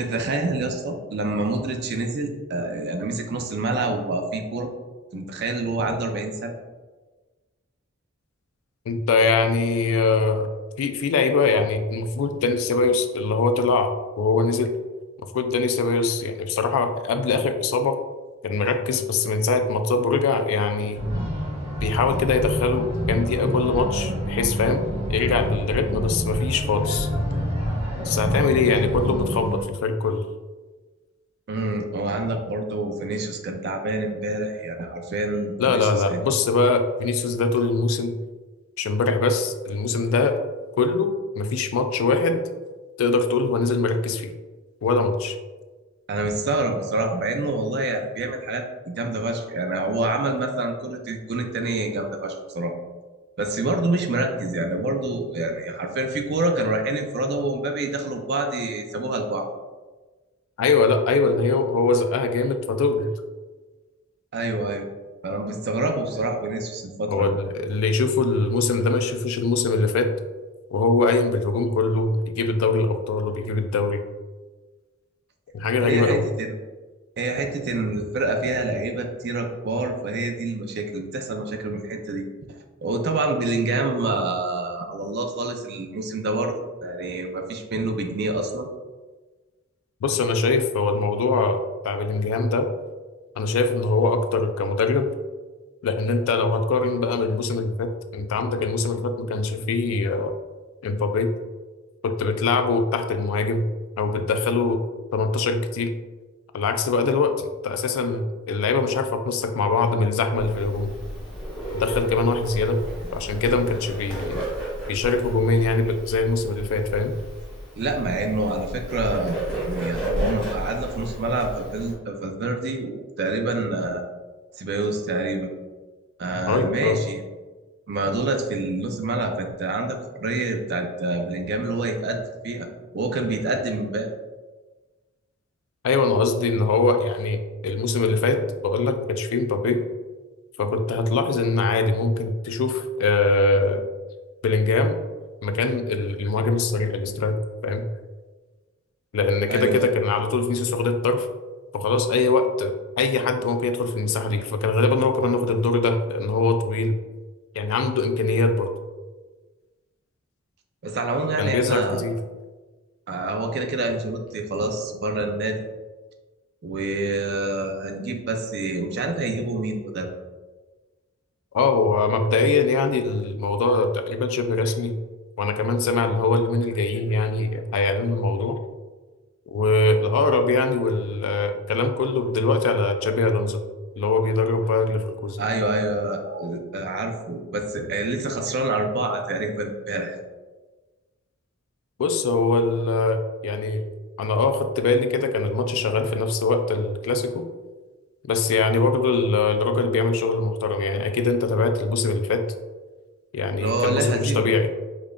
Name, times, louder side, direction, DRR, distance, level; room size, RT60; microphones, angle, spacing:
voice 1, 0.0-4.7 5.1-6.5 31.5-36.2 46.1-52.7 53.4-59.5 64.3-64.8 65.2-67.4 75.8-76.5 77.2-82.2 82.8-86.5 86.8-88.7 117.8-119.4 119.7-124.0 124.6-125.5 126.2-127.2 127.9-132.7 132.9-134.1 149.5-149.8 160.8-162.0 163.1-165.6 166.6-170.1 185.4-190.2 203.6-204.5, right 2 dB, 50° right, 5 dB, 0.4 m, -27 dB
voice 2, 8.9-10.5 10.8-13.9 14.2-14.7 15.3-18.0 18.4-21.0 21.8-24.8 25.1-27.1 28.0-30.3 35.6-38.2 38.8-40.4 40.8-42.4 43.0-44.3 44.8-45.4 60.6-63.1 67.1-70.1 70.7-74.0 75.5-76.3 90.0-92.7 93.4-95.1 95.8-100.3 100.8-101.3 102.0-103.6 104.0-104.8 105.1-106.0 106.5-110.9 111.7-112.8 113.1-114.5 114.9-117.1 126.5-127.0 135.8-139.8 140.6-143.9 144.4-145.0 145.4-147.4 147.6-147.8 149.1-151.3 151.7-157.0 157.5-158.7 161.4-162.2 171.5-174.9 175.4-178.6 179.5-183.6 184.0-185.4 192.0-193.8 194.2-197.4 198.3-202.4 203.3-204.7, left 4 dB, 85° left, 8 dB, 0.3 m, -22 dB
sound 1, 20.9-29.6, equal, 30° right, 0.9 m, -27 dB
Bird, 110.3-121.9, equal, 5° left, 0.9 m, -32 dB
5.0 x 2.4 x 2.2 m, 1.3 s
head